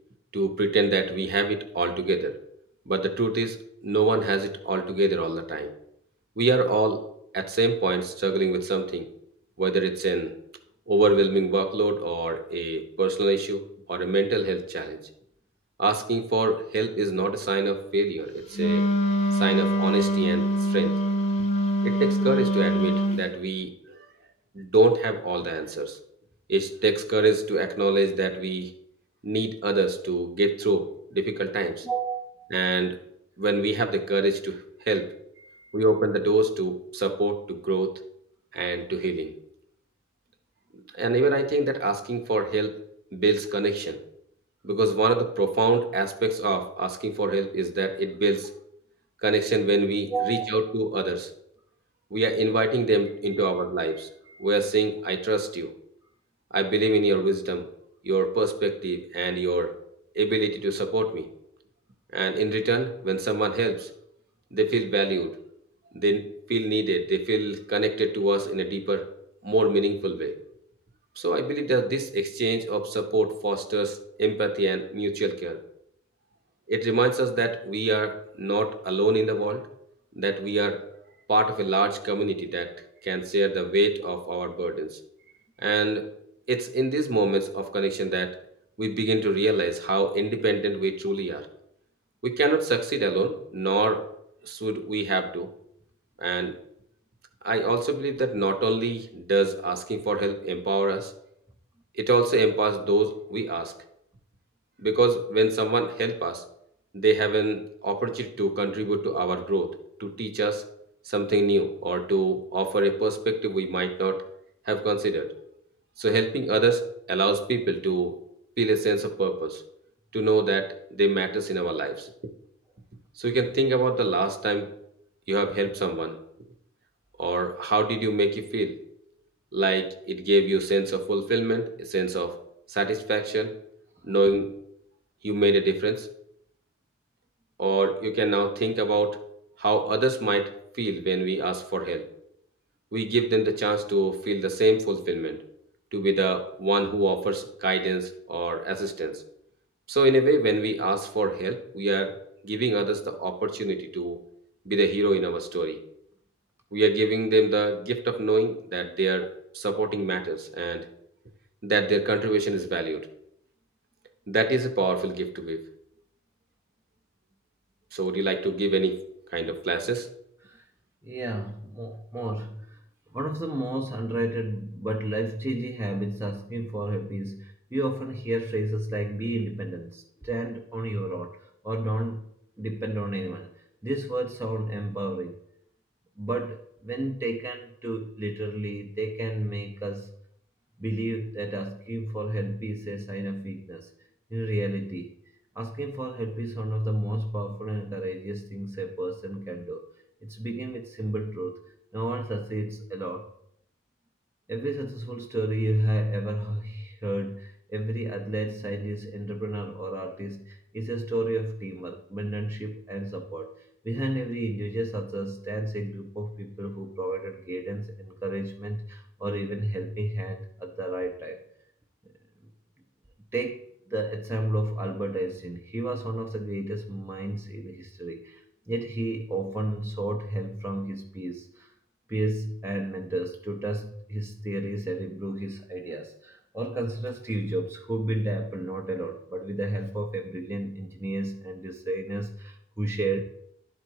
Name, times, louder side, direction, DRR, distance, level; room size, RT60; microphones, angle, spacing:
voice 1, 0.3-2.4 2.9-3.6 3.8-5.7 6.4-7.0 7.3-9.1 9.6-10.3 10.9-13.6 13.9-15.0 15.8-18.9 19.4-20.9 21.8-24.0 24.5-26.0 26.5-28.7 29.2-31.9 32.5-33.0 33.4-34.6 34.9-35.1 35.7-37.9 38.5-39.3 40.9-42.8 43.1-44.0 44.6-48.5 49.2-51.3 52.1-54.1 54.4-55.7 56.5-57.6 58.0-59.7 60.1-61.3 62.1-63.9 64.5-65.3 65.9-69.0 69.4-70.4 71.2-75.6 76.7-79.6 80.2-80.8 81.3-82.7 83.0-84.9 85.6-86.0 86.5-88.3 88.8-91.5 92.2-94.0 94.4-95.5 96.2-96.5 97.4-101.1 102.0-103.7 104.8-106.4 106.9-109.7 110.0-110.6 111.1-114.3 114.7-115.3 116.0-118.2 118.6-119.6 120.1-122.1 123.2-124.7 125.3-126.2 127.2-128.7 129.5-132.3 132.7-133.5 134.0-134.5 135.2-136.1 137.6-139.2 139.6-140.5 140.8-142.0 142.9-145.4 145.9-149.2 149.9-152.1 152.4-154.2 154.7-155.8 156.7-159.3 159.5-160.9 161.6-163.0 164.3-165.6 167.9-169.0 169.3-170.1, right 2 dB, 50° right, 5 dB, 0.8 m, -25 dB
Wind instrument woodwind instrument, 18.5-23.3, equal, 30° left, 0.6 m, -24 dB
voice 2, 31.8-32.6 35.4-35.8 50.1-50.5 53.3-53.4 53.9-54.0 54.3-54.7 170.4-170.7 171.0-172.8 173.1-181.4 181.6-182.2 182.6-185.4 186.2-190.1 190.8-193.9 194.3-195.1 195.6-199.9 200.2-201.6 201.9-203.3 204.5-221.4 223.3-223.6 223.9-231.7 232.1-243.2, right 1 dB, 10° right, 1 dB, 0.6 m, -32 dB
11.5 x 3.9 x 4.7 m, 0.72 s
head